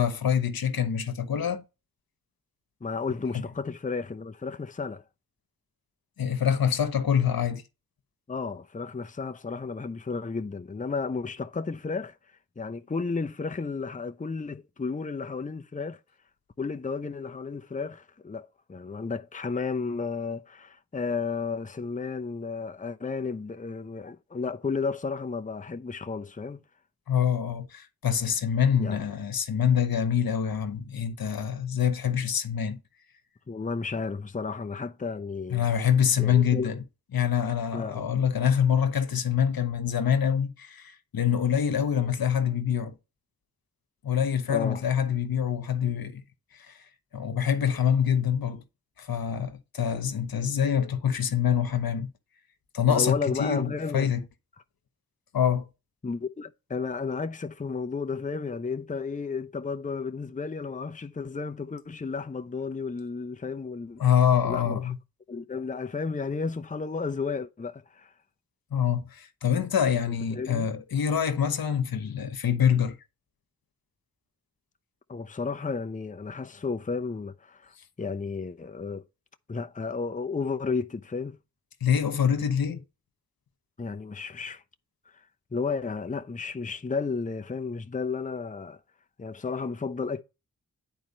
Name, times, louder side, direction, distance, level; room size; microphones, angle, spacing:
voice 1, 0.0-1.6 3.3-3.4 6.2-7.6 27.1-32.8 35.5-36.8 37.1-43.0 44.0-46.2 46.5-46.8 47.1-48.6 49.0-52.1 52.7-54.2 55.3-55.6 64.0-65.0 68.7-73.0 81.8-82.8, left 8 dB, 75° left, 1.2 m, -25 dB
voice 2, 2.8-5.0 8.3-12.2 12.6-16.0 16.6-26.6 28.7-29.0 33.5-35.6 36.2-36.7 37.7-38.0 44.5-44.8 52.9-54.1 56.0-64.0 64.4-64.9 65.3-68.1 70.1-70.7 75.1-77.7 78.0-79.0 79.5-81.4 83.8-84.6 85.5-88.8 89.2-90.2, left 4 dB, 20° left, 0.7 m, -33 dB
9.3 x 4.5 x 4.1 m
cardioid pair, 50°, 35 cm